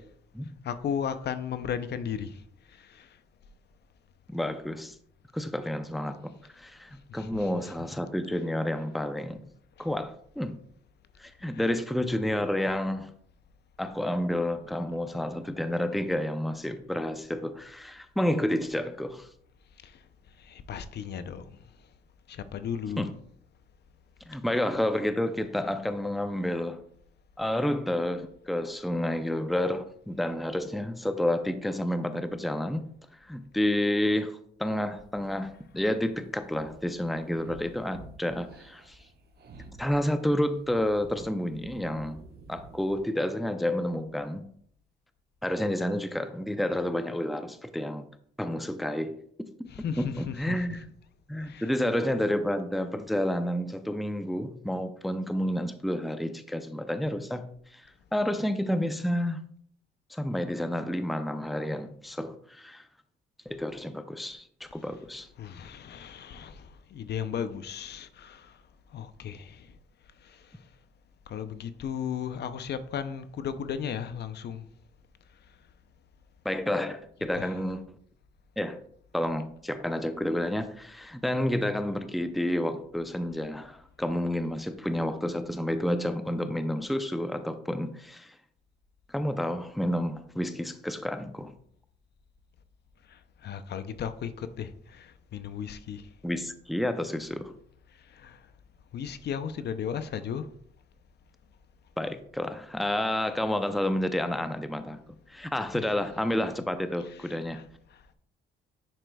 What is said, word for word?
Aku akan memberanikan diri. Bagus. Aku suka dengan semangatmu. Kamu salah satu junior yang paling kuat. Hmm. Dari sepuluh junior yang aku ambil, kamu salah satu di antara tiga yang masih berhasil mengikuti jejakku. Pastinya dong. Siapa dulu? Hmm. Baiklah, kalau begitu kita akan mengambil uh, rute ke Sungai Gilbert, dan harusnya setelah tiga sampai empat hari berjalan, di tengah-tengah, ya di dekat lah di Sungai Gilbert itu ada salah satu rute tersembunyi yang aku tidak sengaja menemukan. Harusnya di sana juga tidak terlalu banyak ular seperti yang kamu sukai. Jadi seharusnya daripada perjalanan satu minggu maupun kemungkinan sepuluh hari jika jembatannya rusak, harusnya kita bisa sampai di sana lima enam harian. So, itu harusnya bagus, cukup bagus. Hmm. Ide yang bagus. Oke. Kalau begitu aku siapkan kuda-kudanya ya langsung. Baiklah, kita akan ya tolong siapkan aja kuda-kudanya. Dan kita akan pergi di waktu senja. Kamu mungkin masih punya waktu satu sampai dua jam untuk minum susu ataupun kamu tahu minum whisky kesukaanku. Nah, kalau gitu aku ikut deh minum whisky. Whisky atau susu? Whisky, aku sudah dewasa, Jo. Baiklah, uh, kamu akan selalu menjadi anak-anak di mataku. Ah, sudahlah, ambillah cepat itu kudanya.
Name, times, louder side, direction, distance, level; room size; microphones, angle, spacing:
voice 1, 0.6-3.2 7.1-7.9 9.8-9.9 11.5-11.8 12.0-12.2 19.8-20.0 20.4-21.6 22.3-23.2 35.7-35.9 49.7-50.7 51.4-51.8 65.4-68.6 68.9-69.7 70.2-70.6 71.3-74.7 77.3-77.6 93.1-96.1 97.9-98.5 98.9-100.5 105.7-106.0 107.0-108.1, left 8 dB, 55° left, 0.6 m, -36 dB
voice 2, 4.3-4.9 5.3-9.4 9.8-10.6 11.2-13.1 13.8-19.3 23.0-23.1 24.3-26.8 27.4-32.8 33.2-39.0 39.8-42.2 42.5-44.5 45.4-48.1 48.4-49.2 49.6-49.7 50.0-50.9 51.3-57.5 57.7-59.4 60.1-62.9 63.5-65.3 76.4-77.8 78.6-78.8 79.1-88.3 89.1-91.5 96.2-97.5 102.0-105.0 105.3-107.6, left 1 dB, ahead, 0.5 m, -30 dB
sound 1, 34.9-43.0, right 3 dB, 55° right, 1.1 m, -51 dB
10.0 x 4.5 x 2.3 m
cardioid pair, 90°, 20 cm